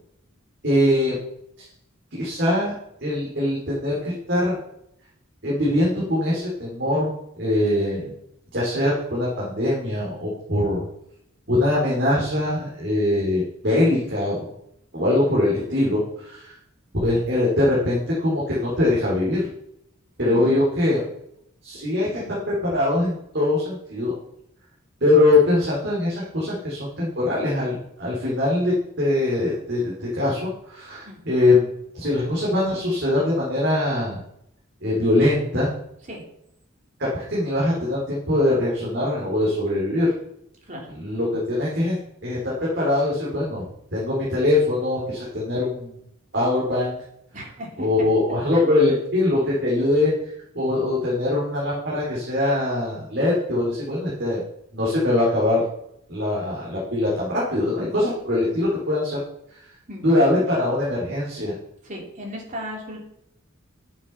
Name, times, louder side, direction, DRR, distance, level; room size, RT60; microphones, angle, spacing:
voice 1, 0.6-1.2 2.1-2.7 3.0-4.6 5.4-7.1 7.4-8.1 8.5-10.8 11.5-14.4 14.9-16.5 17.0-19.5 20.2-21.0 21.6-24.1 25.0-31.7 31.9-34.2 34.8-35.7 37.1-40.1 40.9-42.0 42.2-43.6 43.9-46.0 46.3-47.0 47.8-50.1 50.6-54.4 54.7-55.6 56.1-59.2 60.0-61.6, left 1 dB, 55° right, -6 dB, 3.5 m, -22 dB
voice 2, 47.3-48.1 49.4-49.5 59.9-60.0 61.8-63.0, equal, 40° right, -1 dB, 3.3 m, -35 dB
11.0 x 7.3 x 5.9 m, 0.78 s
head